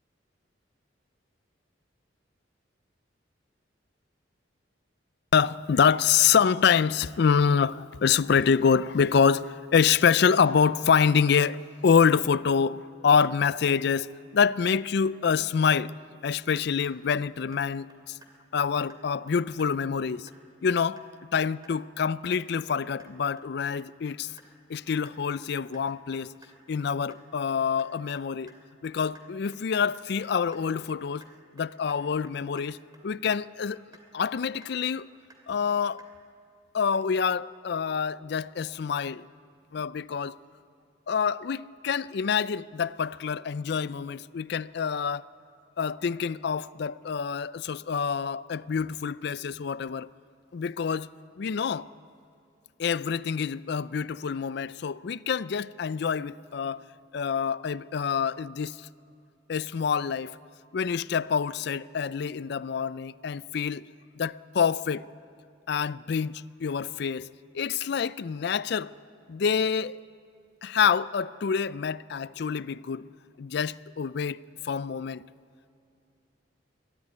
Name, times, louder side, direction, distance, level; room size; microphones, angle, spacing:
voice 1, 5.3-14.1 14.3-15.9 16.2-18.2 18.5-20.3 20.6-21.0 21.3-24.3 24.7-26.3 26.7-28.5 28.8-31.2 31.5-32.8 33.0-33.8 34.1-35.1 35.5-36.1 36.7-39.2 39.7-40.4 41.1-45.3 45.8-50.1 50.5-51.1 51.4-51.9 52.8-56.8 57.1-58.9 59.5-60.4 60.7-63.9 64.2-65.0 65.7-67.3 67.5-68.9 69.3-70.0 70.6-73.1 73.4-75.2, left 6 dB, 60° left, 0.4 m, -26 dB
sound 1, 16.5-16.9 17.2-17.6 17.9-18.3 18.6-19.0 19.3-19.7 19.9-20.4 20.6-21.0 21.3-21.7 22.0-22.4 22.7-23.1 23.4-23.7 24.0-24.4 24.7-25.1 25.4-25.8 26.1-26.5 26.8-27.2 27.5-27.9 28.2-28.5 28.8-29.2 29.5-29.9 30.2-30.6 30.9-31.3 31.6-32.0 32.3-32.7 32.9-33.3 33.6-34.0 34.3-34.7 35.0-35.4 35.7-36.1, right 2 dB, 20° right, 2.4 m, -55 dB
23.0 x 13.0 x 9.5 m
head